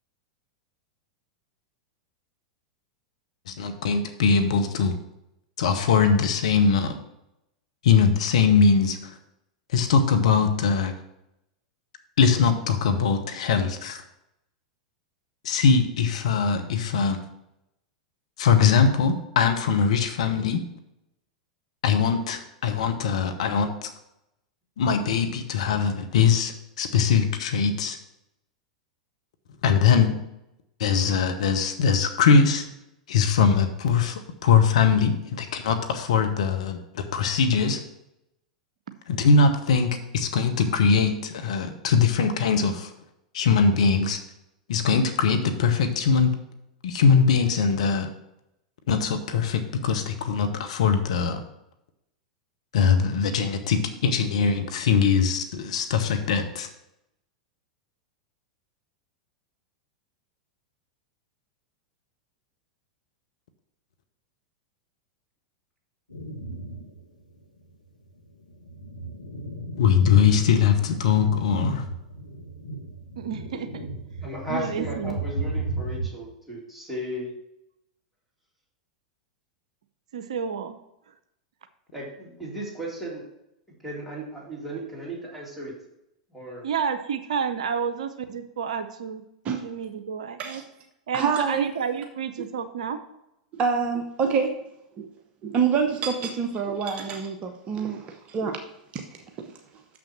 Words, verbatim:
is not going to be able to to afford the same uh, you know the same means. Let's talk about uh, let's not talk about health. See, if uh, if uh, for example, I am from a rich family, I want I want uh, I want my baby to have these specific traits. And then there's uh, there's there's Chris. He's from a poor poor family. They cannot afford the the procedures. Do you not think it's going to create uh, two different kinds of human beings? It's going to create the perfect human human beings and the not so perfect because they could not afford the the, the genetic engineering thingies, stuff like that. Wait, do I still have to talk or? I'm asking. I, I was waiting for Rachel to, to say to say what? Like, is this question can is Ani, can Anita answer it or? Yeah, she can. I was just waiting for her to give me the go ahead. Um, so Anita, are you free to talk now? Um. Okay. I'm going to stop talking for a while and then we talk. Mm, yeah.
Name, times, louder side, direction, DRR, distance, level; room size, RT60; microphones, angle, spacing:
voice 1, 3.5-4.9 5.6-7.0 7.8-9.1 9.7-10.9 12.2-14.0 15.4-17.2 18.4-20.6 21.8-23.9 24.8-28.0 29.6-30.1 30.8-32.7 33.1-37.8 39.1-42.9 43.3-44.2 44.7-46.4 46.8-48.1 48.9-51.4 52.7-56.7 69.8-71.8, left 6 dB, 60° left, 7 dB, 0.9 m, -21 dB
sound 1, 66.1-67.0 67.4-67.5 68.2-76.1, right 1 dB, 85° left, 1.1 m, -34 dB
voice 2, 73.2-73.9 74.5-75.2 80.1-80.8 86.6-89.2 89.6-90.6 91.1-93.0, right 6 dB, 65° right, 9 dB, 0.6 m, -30 dB
voice 3, 74.2-77.3 81.9-83.2 83.8-85.7 86.3-86.7, equal, 5° right, -5 dB, 3.3 m, -35 dB
voice 4, 91.1-91.7 93.5-94.6 95.0-95.1 95.4-98.6 98.9-99.0, right 6 dB, 30° right, 5 dB, 0.9 m, -26 dB
6.7 x 6.1 x 5.9 m, 0.84 s
figure-of-eight pair, 90°, 4 cm